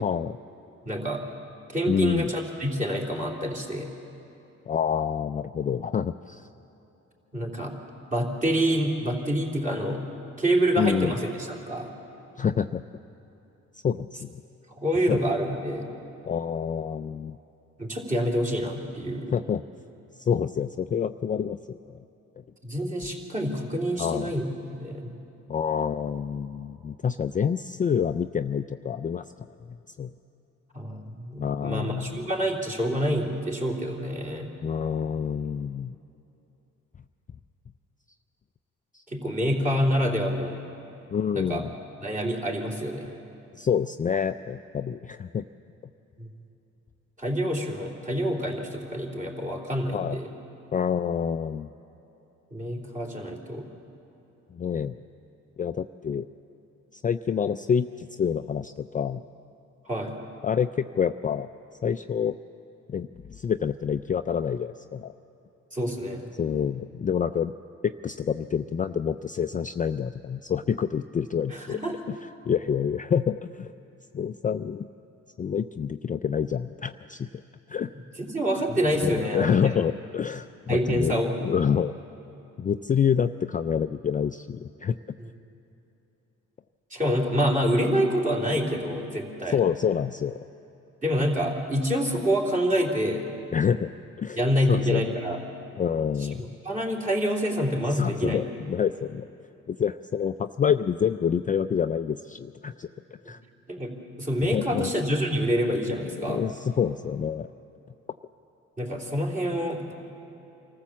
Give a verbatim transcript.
はなんか、あ、う検品がちゃんん。とできてないとかもあったりして、ああ、なるほど。なんか、バッテリー、バッテリーっていうか、あの、ケーブルが入ってまうん。せんでしたとか、そうなんですね。こういうのがあるんで、ああ、ちょっとやめてほしいなっていう。そうですね。それは困りますよね。全然しっかり確認してないんはい。で、ああ、確かに全数は見てないとかありますからね。そう。ああーまあまあ、しょうあ、がないっちゃしょうがないんでしょうけどね。うーん。結構メーカーならではの、うなんか、ん。悩みありますよね。そうですね。やっぱり。他業種の、他業界の人とかに言ってもやっぱわかんないんはい。で、うーん。メーカーじゃないと、ねえ。いや、だって、最近もあのスイッチツーの話とか、はあれ結構やっぱ最初、ね、すべての人には行き渡らないじゃないですか。い。そうですね。そう。でもなんか、X とか見てるとなんでもっと生産しないんだとかね、そういうこと言ってる人がいて、いやいやいや、生産、そんな一気にできるわけないじゃん、みたいな話で。全然分かってないですよね、ね。あれね。だっ大てもう、変さを。うん物流だって考えなきゃいけないし、しかもなんか、まあまあ、売れないことはないけど、絶対。そう、そうなんですよ。でもなんか、一応そこは考えてやんないといけそうですよね。ないから、うん。しょっぱなに大量生産ってまずできない。そう、ないですよね。別にその発売日に全部売りたいわけじゃないですし、って感じで。なんか、そのメーカーとしては徐々に売れればいいじゃないですか。そうですよね。なんか、その辺を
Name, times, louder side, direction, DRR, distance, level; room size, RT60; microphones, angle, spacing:
voice 1, 0.0-0.4 1.9-2.3 4.7-6.5 10.8-11.2 12.4-12.8 13.7-14.3 15.1-15.2 16.3-17.4 19.3-19.6 20.1-22.0 24.0-24.3 25.5-29.5 30.0-30.1 31.4-32.2 34.6-35.9 38.9-39.0 41.1-41.8 43.5-45.4 49.9-50.2 50.7-51.7 54.5-55.0 55.6-56.3 56.9-59.2 60.4-61.5 61.8-62.4 62.9-65.1 66.4-67.5 67.8-71.8 72.1-72.2 72.4-73.7 74.1-74.9 75.4-77.3 77.7-77.9 79.0-81.9 82.6-85.2 89.5-90.4 93.5-93.9 94.2-94.4 94.7-95.2 95.8-96.4 97.9-99.3 99.7-102.9 103.3-103.4 104.5-104.9 106.0-107.5, left 7 dB, 25° left, 9 dB, 0.4 m, -27 dB
voice 2, 0.8-1.2 1.7-3.9 7.3-7.8 8.1-10.0 10.4-11.9 14.8-15.9 17.8-19.3 22.6-24.5 24.8-25.1 30.7-34.5 39.1-40.6 41.3-41.6 42.0-43.1 46.2-46.3 47.2-50.3 52.5-53.7 59.9-60.2 65.7-66.3 71.5-72.0 78.3-79.8 80.7-81.4 85.2-85.3 86.9-89.6 91.0-93.3 94.4-95.4 96.4-98.4 103.7-106.4 108.8-109.9, equal, 25° right, -1 dB, 3.2 m, -27 dB
25.0 x 14.5 x 7.3 m, 2.9 s
cardioid pair, 90°, 30 cm